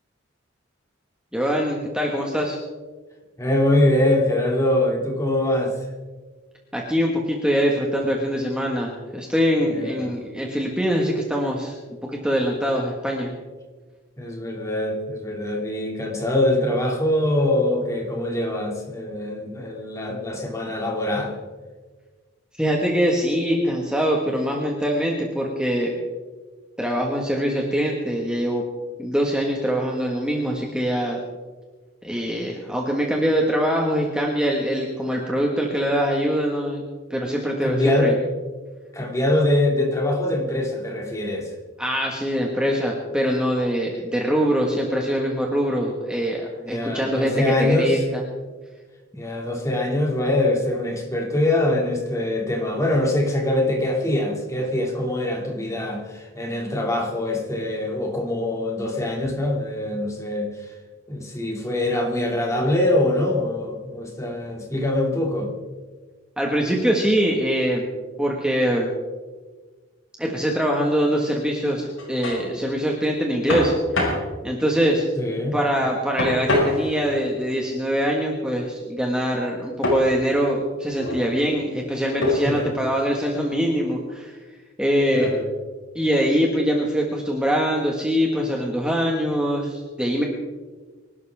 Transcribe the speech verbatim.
Joan, ¿qué tal? ¿Cómo estás? Eh, muy bien, Gerardo. ¿Y tú cómo vas? Aquí un poquito ya disfrutando el fin de semana. Estoy en, Eh, en, en Filipinas, así que estamos un poquito adelantados a España. es verdad, es verdad. ¿Y cansado del trabajo? ¿Qué, cómo llevas en, en- en la, la semana laboral? Fíjate que sí, cansado, pero más mentalmente porque trabajo en servicio al cliente. Ya llevo doce años trabajando en lo mismo, así que ya, eh, aunque me he cambiado de trabajo y cambia el, el, como el producto al que le das ayuda, ¿no? Pero siempre te, Cambiado, siempre. cambiado de, de trabajo de empresa, ¿te refieres? Ah, sí, de empresa, pero no de, de rubro, siempre ha sido el mismo rubro, eh, Ya, escuchando gente doce que te años. grita. Ya doce años, vaya, debes ser un experto ya en este tema. Bueno, no sé exactamente qué hacías, qué hacías, cómo era tu vida en el trabajo este, o como doce años, claro, eh, no sé si fue, era muy agradable o no, o, o está, explícame un poco. Al principio sí, eh, porque empecé trabajando dando servicios, eh, servicio al cliente en inglés. Entonces, Sí, para, para la edad que tenía de, de diecinueve años, pues ganar un poco de dinero se sentía bien, especialmente si ya no te sí, pagaban el sueldo mínimo. Eh, claro. y ahí pues ya me fui acostumbrando, sí, pasaron dos años, de ahí me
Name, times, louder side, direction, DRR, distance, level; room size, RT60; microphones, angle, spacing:
voice 1, 1.3-2.6 6.7-11.8 12.0-13.3 22.6-25.9 26.8-28.6 29.0-31.2 32.0-36.8 37.1-38.2 41.8-47.3 47.6-48.2 66.4-67.8 68.2-68.9 70.2-73.7 74.4-75.0 75.5-84.3 84.8-85.3 85.9-90.2, equal, 5° right, -1 dB, 1.7 m, -23 dB
voice 2, 3.4-5.8 9.7-10.1 14.2-21.3 37.6-38.2 38.9-41.5 46.6-48.0 49.2-60.7 61.1-65.5 75.2-75.6 82.4-82.7 85.1-85.5, left 1 dB, 15° left, 0 dB, 2.5 m, -23 dB
sound 1, 71.8-72.4 73.5-74.3 76.2-77.2 79.8-80.1 80.8-81.3 82.2-82.6, left 1 dB, 75° left, 5.6 m, -24 dB
25.0 x 12.5 x 3.6 m, 1.4 s
head